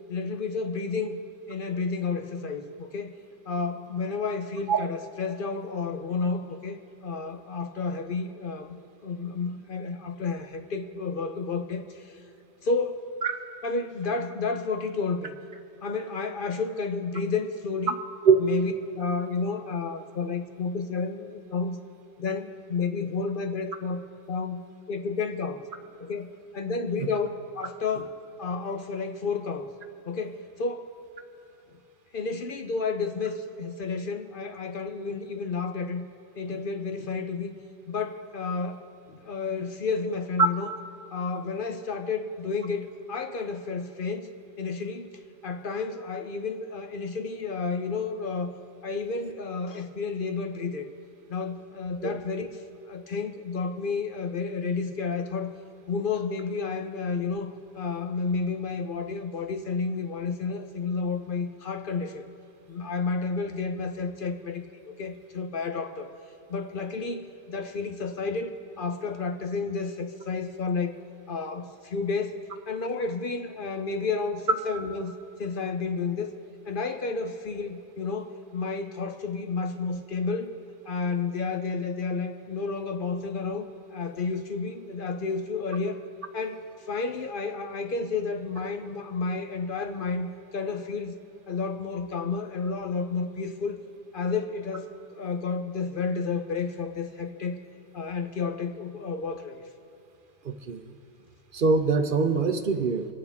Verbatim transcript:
Little bit of breathing in and breathing out exercise. Okay. Uh, whenever I feel kind of stressed out or worn out, okay, uh, after a heavy, uh, um, um, after a hectic work work day, so I mean that's that's what he told me. I mean I, I should kind of breathe in slowly, maybe uh, you know uh, for like four to seven counts, then maybe hold my breath for around eight to ten counts, okay, and then breathe out after uh, out for like four counts, okay. So initially, though I dismissed his suggestion, I, I can't even, even laughed at it. It appeared very funny to me. But uh, uh, seriously, my friend, you know, uh, when I started doing it, I kind of felt strange initially. At times, I even uh, initially, uh, you know, uh, I even uh, experienced labored breathing. Now, uh, that very uh, thing got me uh, very, really scared. I thought, who knows, maybe I'm, uh, you know, uh, maybe my body body sending me warning signals, signals about my heart condition. I might as well get myself checked medically, okay, through by a doctor. But luckily, that feeling subsided after practicing this exercise for like a uh, few days, and now it's been uh, maybe around six seven months since I have been doing this, and I kind of feel, you know, my thoughts to be much more stable, and they are they are, they are like no longer bouncing around as they used to be as they used to earlier. And finally, I I, I can say that mind my, my entire mind kind of feels a lot more calmer and a lot, a lot more peaceful, as if it has uh, got this well-deserved break from this hectic uh, and chaotic uh, work life. Okay. So that sounds nice to hear.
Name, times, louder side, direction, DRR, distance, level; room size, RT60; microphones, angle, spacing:
voice 1, 0.1-1.2 1.5-3.2 3.5-12.2 12.6-13.1 13.6-15.3 15.8-18.0 18.4-21.8 22.2-25.7 26.0-28.1 28.4-29.7 30.1-30.9 32.1-36.1 36.4-37.5 37.9-38.8 39.1-40.7 41.1-44.3 44.6-45.1 45.4-48.5 48.8-50.9 51.3-55.5 55.9-62.3 62.7-64.6 65.0-66.1 66.5-71.0 71.3-72.4 72.7-75.1 75.4-76.3 76.7-80.5 80.9-86.0 86.3-91.1 91.5-93.8 94.1-94.9 95.1-97.6 97.9-99.6, left 4 dB, 55° left, 5 dB, 0.8 m, -31 dB
voice 2, 100.4-100.8 101.5-103.1, right 5 dB, 55° right, 7 dB, 0.8 m, -23 dB
26.0 x 9.5 x 3.5 m, 2.6 s
omnidirectional pair, 1.2 m